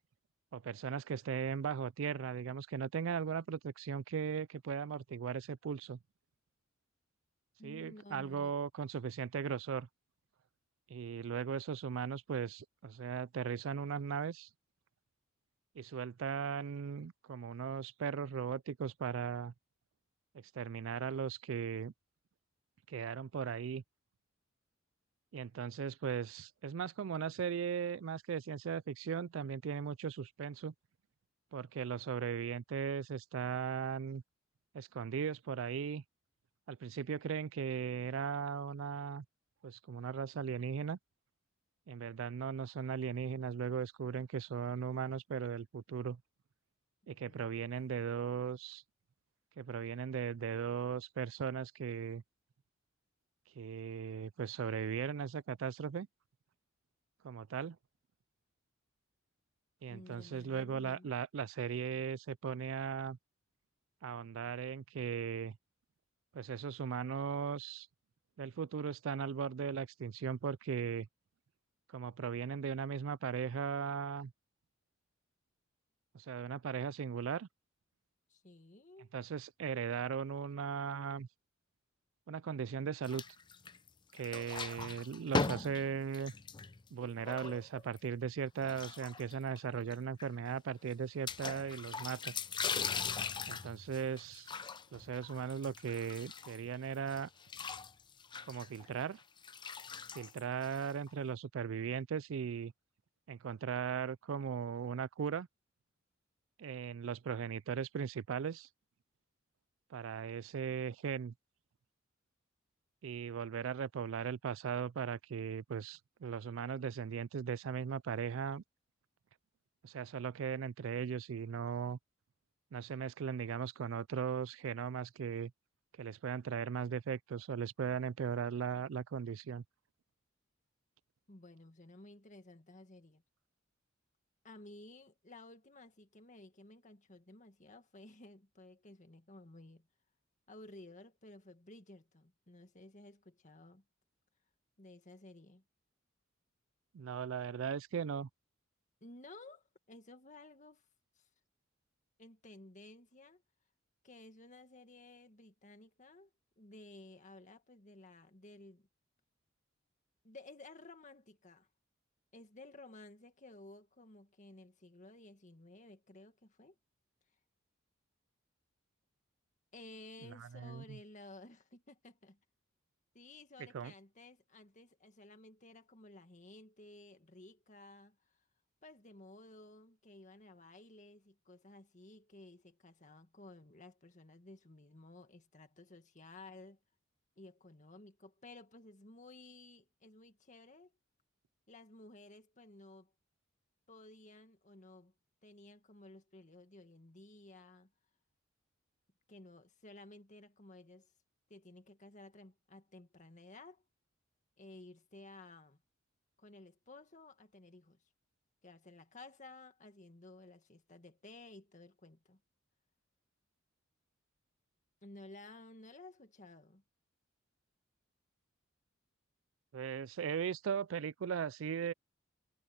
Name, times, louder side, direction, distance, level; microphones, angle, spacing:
voice 1, 0.5-6.0 7.6-9.9 10.9-14.5 15.8-19.5 20.3-21.9 22.9-23.8 25.3-30.7 31.5-34.2 34.7-36.0 36.7-39.2 39.6-41.0 41.9-46.2 47.1-48.8 49.6-52.2 53.6-56.1 57.2-57.8 59.8-63.2 64.0-65.6 66.3-67.9 68.4-71.1 71.9-74.3 76.1-77.5 79.1-81.3 82.3-83.2 84.1-86.3 86.9-92.3 93.5-94.5 94.9-97.3 98.5-99.2 100.1-102.7 103.3-105.5 106.6-108.7 109.9-111.3 113.0-118.6 119.8-122.0 122.7-125.5 126.0-129.6 146.9-148.3 170.5-171.0 173.7-173.9 219.7-221.9, right 7 dB, 75° right, 0.4 m, -38 dB
voice 2, 7.6-8.7 47.1-47.7 59.9-61.1 78.3-79.2 131.3-133.2 134.4-139.9 140.5-143.8 144.8-145.6 149.0-150.9 151.2-151.3 152.2-153.4 154.0-156.3 156.6-158.9 160.2-161.7 162.3-166.8 169.7-172.4 173.1-178.4 178.8-186.8 187.4-190.9 191.7-193.1 193.9-195.1 195.4-197.9 199.3-201.1 201.5-203.8 204.6-205.8 206.4-208.0 208.6-212.4 215.0-216.8, left 2 dB, 40° left, 1.9 m, -55 dB
sound 1, 83.0-83.9 84.1-88.0 88.6-89.6 89.9-90.0 90.2-90.3 91.3-96.7 97.1-101.1, left 5 dB, 25° left, 0.5 m, -40 dB
head